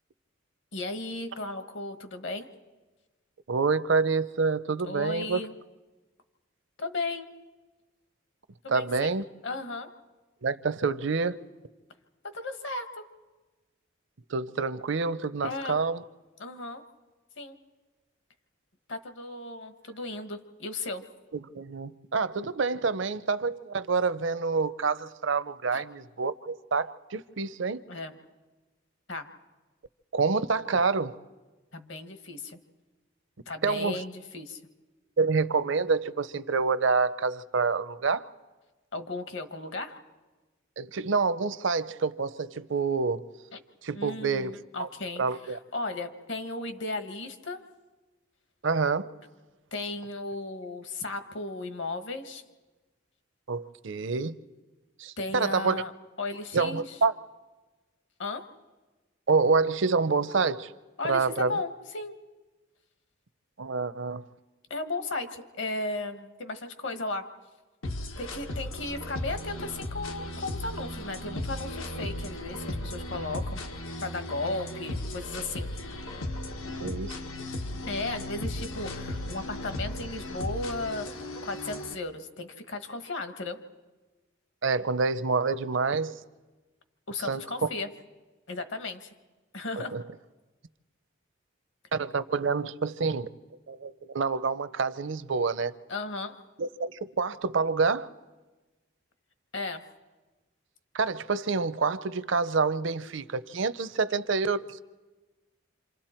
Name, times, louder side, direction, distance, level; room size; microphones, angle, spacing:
voice 1, 0.7-2.5 4.8-5.5 6.8-7.3 8.6-9.2 9.4-9.9 12.3-13.0 15.4-15.8 16.4-16.8 17.4-17.6 18.9-21.0 25.7-25.8 27.9-28.1 29.1-29.3 31.7-32.6 33.5-34.6 38.9-40.0 43.5-43.6 43.9-47.6 49.7-52.4 55.2-55.9 56.2-56.9 58.2-58.4 61.0-62.1 64.7-67.3 68.2-73.6 74.0-75.7 77.9-83.6 87.1-87.9 88.5-89.1 89.5-89.9 95.9-96.3 99.5-99.8, left 2 dB, 60° left, 1.4 m, -35 dB
voice 2, 3.5-5.4 8.7-9.2 10.4-11.4 14.3-16.0 21.5-27.8 30.1-31.1 33.6-34.0 35.2-38.2 40.8-43.3 43.8-44.9 45.2-45.6 48.6-49.1 53.5-54.3 55.0-55.8 56.5-57.1 59.3-60.7 61.0-61.6 63.6-64.2 76.8-77.2 84.6-86.1 87.3-87.7 89.8-90.0 91.9-93.3 93.7-95.7 96.6-98.1 100.9-104.8, right 4 dB, 65° right, 0.6 m, -27 dB
sound 1, 67.8-81.9, left 1 dB, 85° left, 1.6 m, -36 dB
28.0 x 26.5 x 4.4 m
head